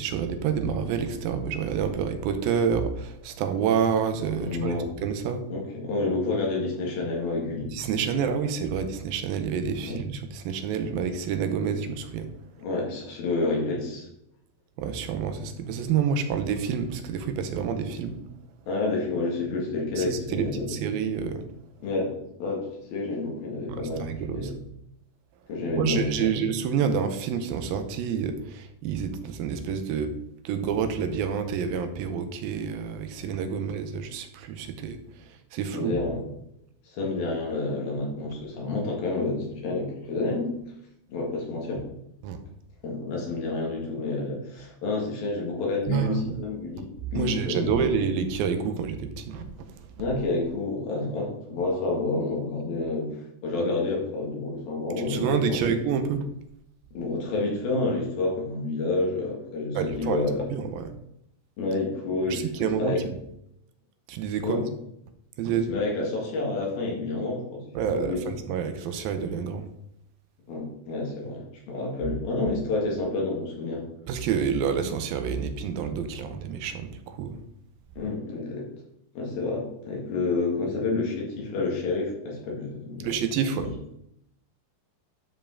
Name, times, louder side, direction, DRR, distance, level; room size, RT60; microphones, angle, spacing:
voice 1, 0.0-5.4 7.7-12.3 14.8-18.2 20.0-21.4 23.7-24.6 25.7-30.1 30.5-35.0 35.5-36.1 42.2-42.4 45.9-46.2 47.2-49.5 55.1-56.2 59.8-60.2 60.5-60.9 62.3-63.0 64.1-64.7 65.4-65.7 67.8-69.6 74.1-77.4 83.0-83.7, right 7 dB, 80° right, 8 dB, 2.5 m, -28 dB
voice 2, 4.4-4.9 5.5-8.0 9.8-10.0 12.6-14.1 18.7-20.8 21.8-22.1 22.4-24.5 25.5-26.3 35.7-36.2 36.9-40.5 41.1-41.8 42.8-47.7 50.0-53.1 53.4-55.7 56.9-60.5 61.6-63.1 64.4-64.6 65.5-68.3 70.5-73.8 78.0-78.7 79.2-83.2 83.6-83.7, left 3 dB, 75° left, -2 dB, 3.7 m, -29 dB
11.0 x 5.0 x 3.6 m, 0.77 s
omnidirectional pair, 4.4 m